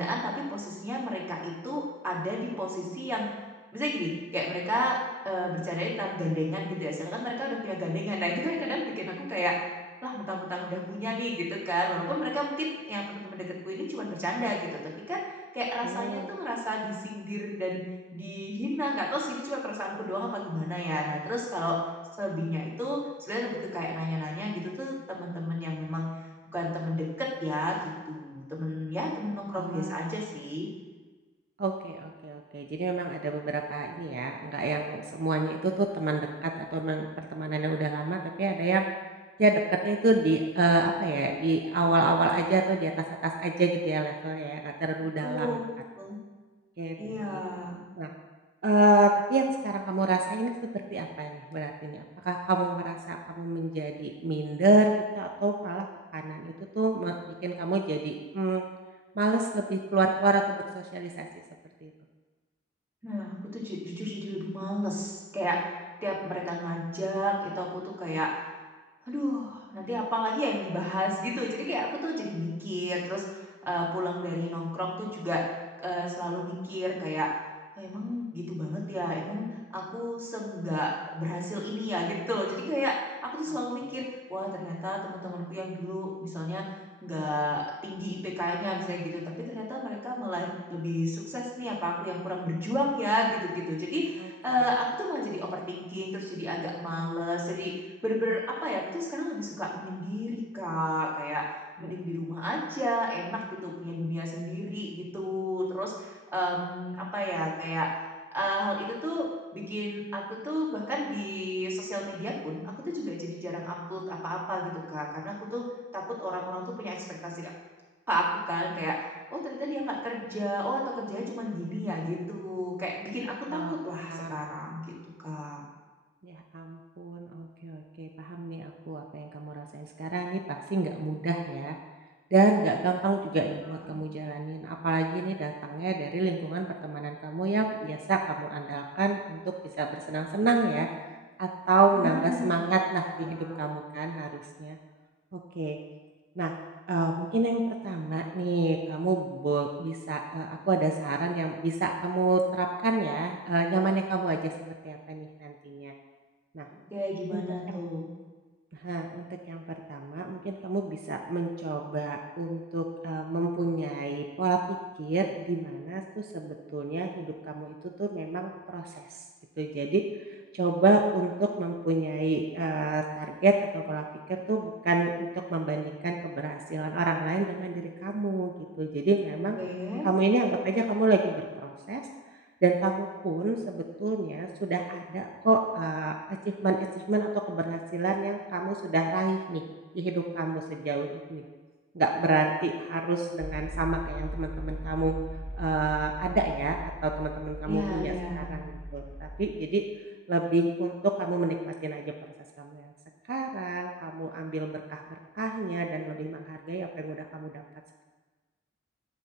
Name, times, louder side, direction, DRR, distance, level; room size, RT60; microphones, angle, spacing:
voice 1, 0.0-3.3 3.7-5.0 5.2-9.6 10.0-17.8 18.1-21.8 22.2-26.1 26.5-27.8 28.1-30.7 45.2-45.6 46.0-46.2 47.0-47.8 63.0-65.7 66.0-68.4 69.1-75.5 75.8-77.3 77.8-79.5 79.7-83.0 83.2-86.6 87.0-97.7 98.0-101.4 101.8-107.9 108.3-115.7 115.9-117.5 118.1-119.0 119.3-125.0 125.2-125.6 133.7-134.0 141.9-142.8 143.2-143.6 156.9-158.1 179.5-180.1 197.7-198.5, equal, 15° right, -4 dB, 1.9 m, -32 dB
voice 2, 15.8-16.3 29.5-30.1 31.6-38.8 39.4-45.6 46.8-47.4 48.0-48.1 48.6-55.9 56.1-58.6 59.2-61.3 61.8-61.9 94.2-94.3 101.8-101.9 123.5-123.7 124.1-124.4 126.2-131.8 132.3-140.9 141.4-144.8 145.3-145.8 146.4-146.5 146.9-155.9 156.5-156.7 157.3-157.4 157.7-157.8 158.7-159.6 159.9-168.9 169.6-178.5 178.8-179.6 180.0-182.0 182.6-189.6 189.9-191.4 191.9-195.2 195.6-199.8 200.3-202.1 202.6-202.9 203.3-207.6, right 2 dB, 55° right, 3 dB, 0.6 m, -28 dB
sound 1, 193.4-199.5, equal, 85° left, 2.4 m, -38 dB
11.5 x 4.3 x 7.6 m, 1.3 s
head